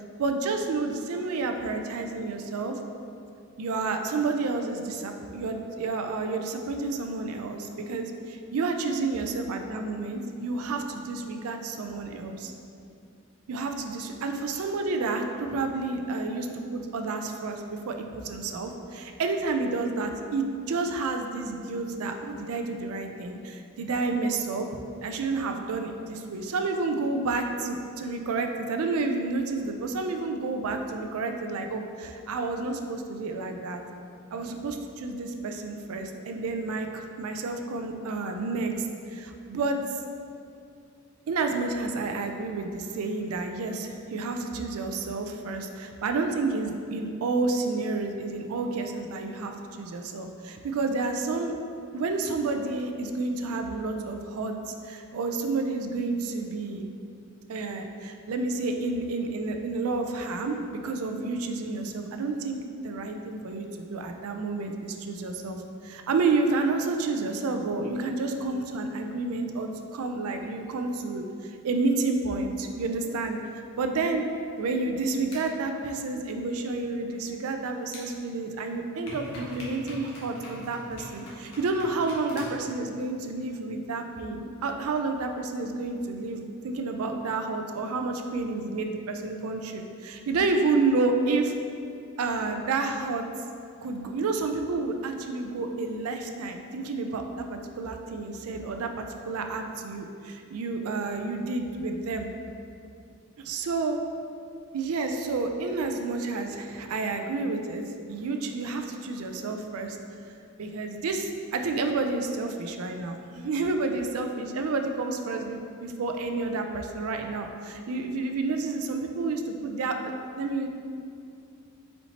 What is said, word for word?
But just know the same way you are prioritizing yourself, you are somebody else is disapp- you're you're, uh, you're disappointing someone else, because you are choosing yourself at that moment. You have to disregard someone else. You have to disregard, and for somebody that probably uh, used to put others first before he puts himself, anytime he does that, he just has this guilt that, oh, did I do the right thing? Did I mess up? I shouldn't have done it this way. Some even go back to, to recorrect it. I don't know if you've noticed it, but some even go back to recorrect it, like, oh, I was not supposed to do it like that. I was supposed to choose this person first, and then my myself come uh, next. But in as much as I agree with the saying that yes, you have to choose yourself first, but I don't think it's in all scenarios, it's in all cases that you have to choose yourself. Because there are some, when somebody is going to have a lot of hurts, or somebody is going to be, uh, let me say, in, in, in, a, in a lot of harm because of you choosing yourself, I don't think the right thing for you to do at that moment is choose yourself. I mean, you can also choose yourself, but you can just come to an agreement, or to come, like, you come to a meeting point, you understand? But then, when you disregard that person's emotion, you disregard that person's feelings, and you end up implementing hurt on that person, you don't know how long that person is going to live with that pain, how long that person is going to live thinking about that hurt, or how much pain you've made the person punch you. You don't even know if uh, that hurt could go. You know, some people would actually go a lifetime thinking about that particular thing you said, or that particular act you you uh, you did with them. So yes, so in as much as I agree with it, you you have to choose yourself first, because this, I think everybody is selfish right now. Everybody is selfish. Everybody comes first before any other person right now. You, if, you, if you notice, some people used to put their, let me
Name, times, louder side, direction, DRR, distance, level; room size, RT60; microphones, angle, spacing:
voice 1, 0.2-2.8 3.6-12.5 13.5-24.7 25.0-33.8 34.3-40.0 41.3-51.5 51.9-56.9 57.5-73.4 73.8-74.2 74.6-91.5 92.2-93.3 93.8-102.3 103.4-104.0 104.7-110.0 110.6-120.0 120.4-120.7, right 3 dB, 85° right, 5 dB, 0.4 m, -30 dB
sound 1, 75.3-75.4 77.9-78.0 79.1-82.6, left 1 dB, 75° left, 1.0 m, -43 dB
4.3 x 4.2 x 2.8 m, 2.5 s
head